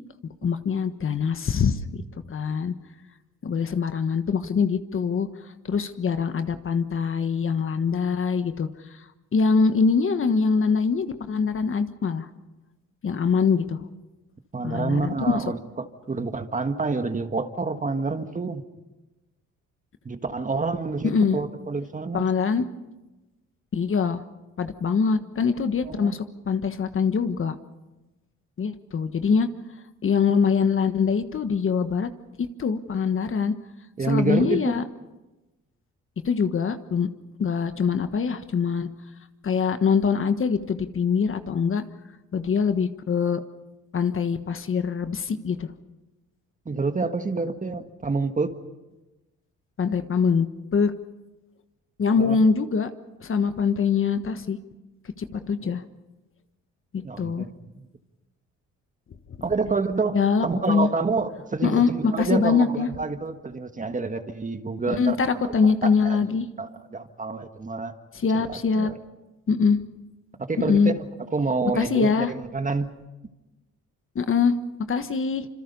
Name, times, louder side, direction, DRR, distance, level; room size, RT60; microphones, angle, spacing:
voice 1, 0.4-2.0 2.3-2.7 3.4-5.3 5.7-8.7 9.3-12.3 13.0-13.8 14.6-15.4 21.0-21.4 22.1-22.6 23.7-24.2 24.6-27.6 28.6-29.5 30.0-32.1 32.6-33.5 34.0-34.8 36.2-37.1 37.4-38.9 39.4-41.8 42.3-43.4 43.9-45.7 49.8-50.5 50.7-50.9 52.0-52.9 53.2-54.6 55.2-55.8 56.9-57.5 60.1-60.9 61.6-62.9 64.9-66.4 68.1-68.9 69.5-69.8 70.6-70.9 71.8-72.3 74.1-74.5 74.9-75.5, left 5 dB, 45° left, 9 dB, 1.4 m, -23 dB
voice 2, 14.5-18.6 20.0-22.3 25.8-26.1 34.0-34.8 46.6-48.5 52.2-52.4 55.6-55.7 57.0-57.9 59.4-66.3 66.6-67.9 68.3-69.0 70.5-71.1 71.3-72.9, right 4 dB, 25° right, 8 dB, 1.6 m, -28 dB
26.5 x 26.0 x 5.5 m, 1.1 s
cardioid pair, 90°, 30 cm